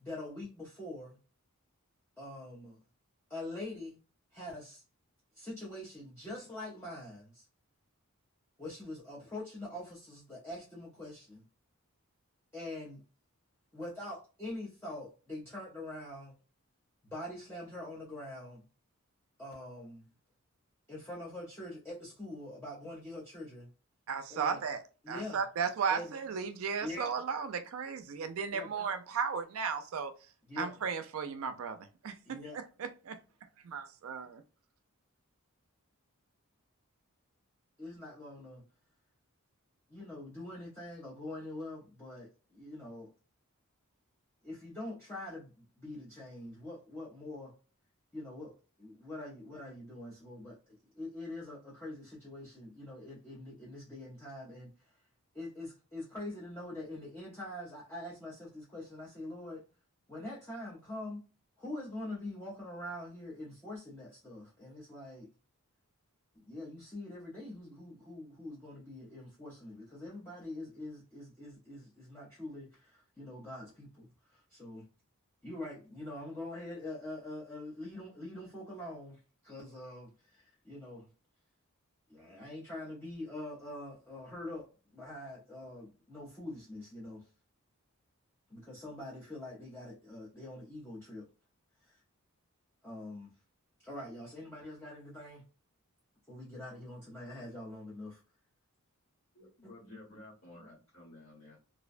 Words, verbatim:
that a week before, um, a lady had a situation just like mine's, where she was approaching the officers to ask them a question, and without any thought, they turned around, body slammed her on the ground, um, in front of her children at the school about going to get her children. I saw and, that. I yeah. saw, that's why and, I said leave jail yeah. so alone. They're crazy, and then they're yeah. more empowered now. So yeah. I'm praying for you, my brother. Yeah, my son. It's not gonna, you know, do anything or go anywhere, but you know, if you don't try to be the change, what what more, you know, what what are you what are you doing? So, but it, it is a, a crazy situation, you know, in, in in this day and time, and it, it's it's crazy to know that in the end times, I, I ask myself this question. I say, Lord, when that time comes, who is going to be walking around here enforcing that stuff? And it's like, yeah, you see it every day. Who's who who who's going to be enforcing it? Because everybody is is is is is, is not truly, you know, God's people. So you're right. You know, I'm going ahead uh, uh, uh, lead them lead them folk alone, because um, you know, I ain't trying to be uh uh, uh hurt up behind uh no foolishness. You know, because somebody feel like they got it. Uh, they on an ego trip. Um. All right, y'all. So anybody else got anything? Before we get out of here on tonight, I had y'all long enough. Well, Jeffrey, I want to come down there.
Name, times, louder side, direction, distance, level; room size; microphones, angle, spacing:
voice 1, 0.0-1.2 2.2-2.8 3.3-4.0 4.3-4.8 5.3-7.5 8.6-11.4 12.5-13.0 13.7-16.4 17.0-18.7 19.4-20.0 20.9-23.7 24.3-24.6 25.0-25.4 25.9-26.1 26.8-27.1 28.5-28.7 30.5-30.7 32.3-32.6 37.8-38.6 39.9-43.1 44.4-47.5 48.1-54.9 55.3-59.6 60.1-61.2 61.6-65.3 66.3-74.9 75.4-81.1 82.1-87.2 88.5-91.2 91.9-92.0 92.8-93.3 93.8-95.4 96.3-98.2 99.6-100.2, left 1 dB, 10° left, 0.5 m, -44 dB
voice 2, 24.1-24.8 25.1-30.1 30.6-33.2 33.6-34.4, right 6 dB, 70° right, 0.4 m, -35 dB
voice 3, 99.3-101.6, left 1 dB, 60° left, 1.5 m, -54 dB
2.5 x 2.1 x 2.4 m
head